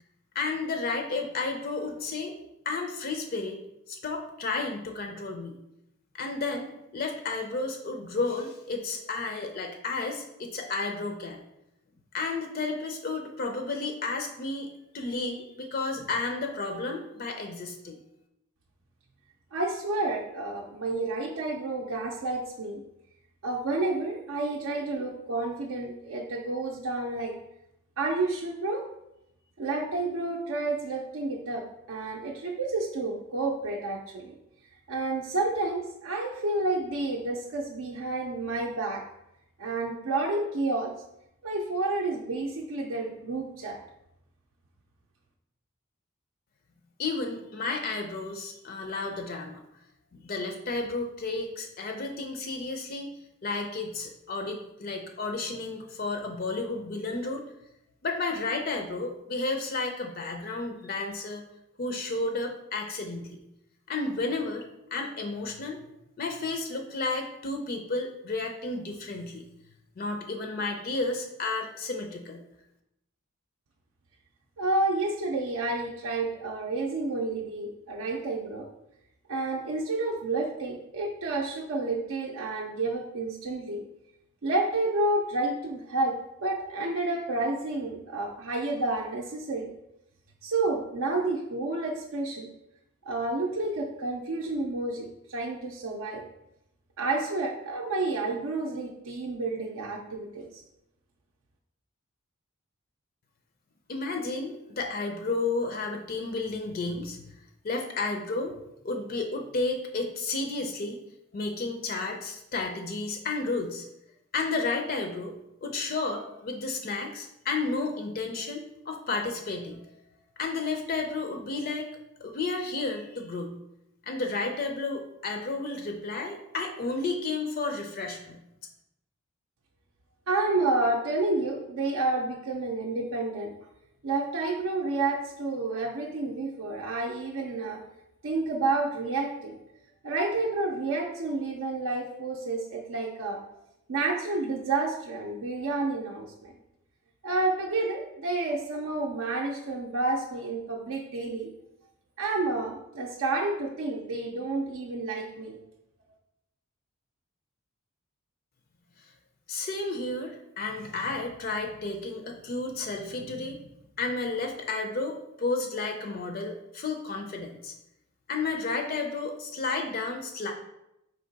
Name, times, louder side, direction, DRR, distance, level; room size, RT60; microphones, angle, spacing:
voice 1, 0.4-2.3 2.7-3.6 3.9-5.5 6.1-11.4 12.1-14.7 14.9-18.0 47.0-49.6 50.1-53.1 53.4-57.4 58.0-61.4 61.8-63.3 63.9-64.6 64.9-65.8 66.2-69.4 70.0-72.4 103.9-107.2 107.6-108.6 108.8-111.0 111.3-113.9 114.3-115.3 115.6-119.8 120.4-121.9 122.2-123.6 124.1-128.4 159.5-163.6 164.0-167.7 168.3-170.5, left 3 dB, 40° left, 3 dB, 0.4 m, -32 dB
voice 2, 19.5-22.8 23.4-27.3 28.0-28.8 29.6-34.4 34.9-39.0 39.6-41.0 41.4-43.8 74.6-78.7 79.3-83.8 84.4-89.7 90.4-92.5 93.1-96.3 97.0-100.6 130.3-133.6 134.0-137.8 138.2-139.6 140.0-143.6 143.9-146.5 147.2-151.5 152.2-155.6, right 2 dB, 70° right, 0 dB, 0.5 m, -30 dB
4.5 x 2.9 x 3.9 m, 0.85 s
head